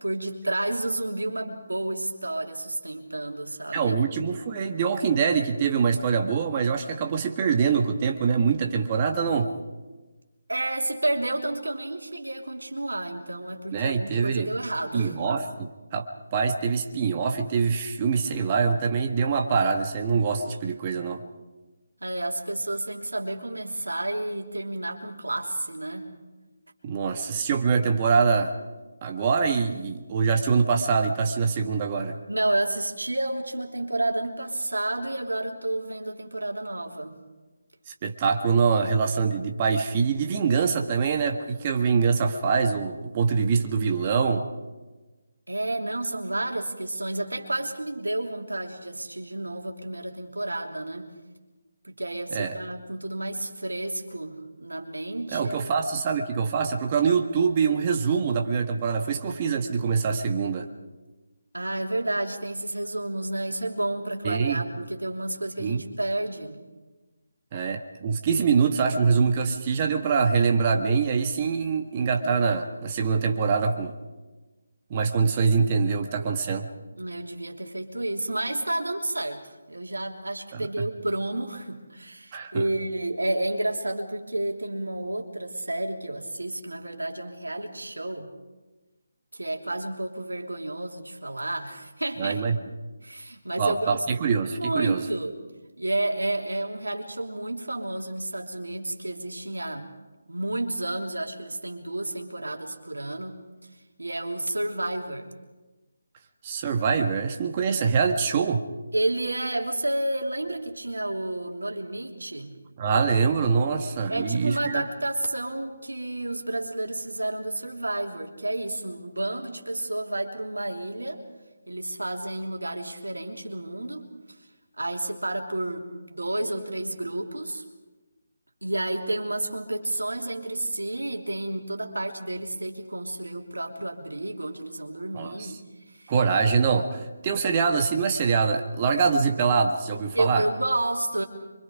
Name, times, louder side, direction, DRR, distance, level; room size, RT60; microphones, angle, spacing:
voice 1, 0.0-4.0 10.5-15.1 22.0-26.1 32.3-37.2 45.5-51.1 51.8-55.6 61.5-66.6 77.0-88.3 89.3-92.4 93.0-94.0 94.6-95.3 95.8-99.9 100.3-103.4 104.0-105.3 108.9-112.6 114.1-121.2 121.7-124.1 124.8-127.6 128.6-135.6 135.9-136.1 140.1-141.3, right 1 dB, 80° right, 2 dB, 3.1 m, -30 dB
voice 2, 3.7-9.5 13.7-14.5 14.9-16.1 16.3-21.2 26.8-28.5 29.0-32.2 38.0-44.5 52.3-52.5 55.3-60.7 64.2-64.6 65.6-65.8 67.5-73.9 74.9-76.7 80.5-80.8 82.3-82.7 92.2-92.6 93.6-95.0 106.4-108.6 112.8-114.8 135.1-135.5 136.1-140.4, right 5 dB, 30° right, 4 dB, 1.5 m, -24 dB
26.5 x 25.0 x 5.0 m, 1.2 s
figure-of-eight pair, 150°, 0 cm